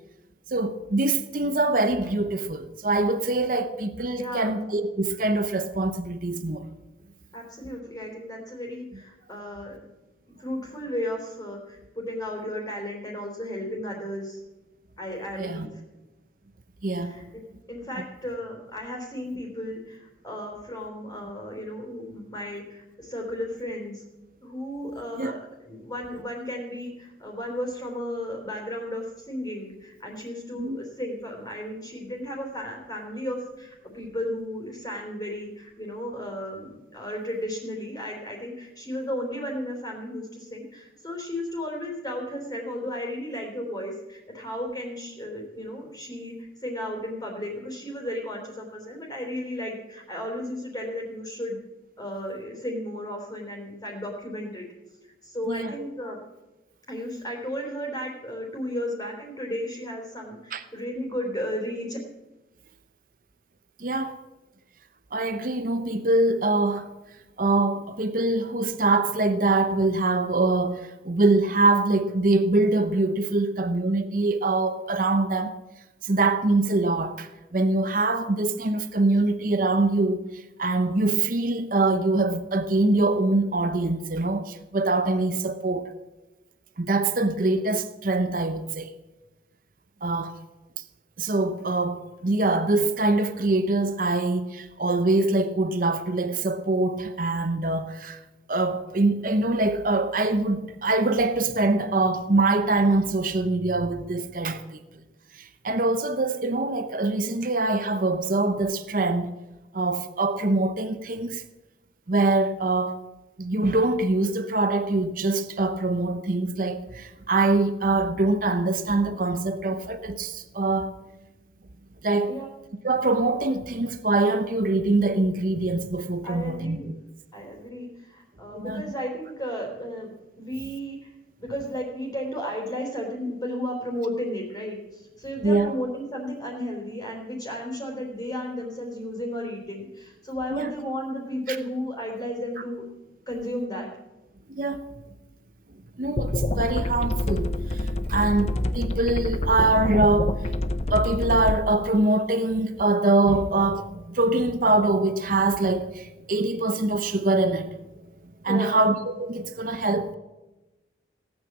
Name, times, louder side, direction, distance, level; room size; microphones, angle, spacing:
voice 1, 0.5-6.7 15.4-15.7 16.8-17.2 17.9-18.0 25.2-25.3 30.6-30.8 55.4-55.9 60.5-60.6 63.8-64.2 65.1-66.9 67.4-75.6 76.0-85.9 86.8-89.0 90.0-90.3 91.2-98.2 98.5-104.8 105.3-109.4 109.7-111.4 112.1-113.0 113.4-120.9 122.0-122.3 122.8-126.8 128.5-128.9 135.4-135.7 140.5-140.7 141.5-141.6 144.5-144.8 146.0-150.4 150.9-157.7 158.4-160.1, right 2 dB, 45° right, 0.7 m, -24 dB
voice 2, 4.1-4.5 7.3-9.8 10.4-14.4 15.0-15.7 17.0-17.2 17.7-24.0 24.4-25.4 25.6-51.6 52.0-54.7 55.2-56.2 56.9-62.0 122.3-122.5 126.2-126.9 127.3-131.1 131.4-142.8 143.3-143.9 158.5-158.8, left 1 dB, 20° left, 3.4 m, -34 dB
sound 1, 146.2-151.6, left 1 dB, 35° left, 0.7 m, -27 dB
17.5 x 9.0 x 7.5 m
head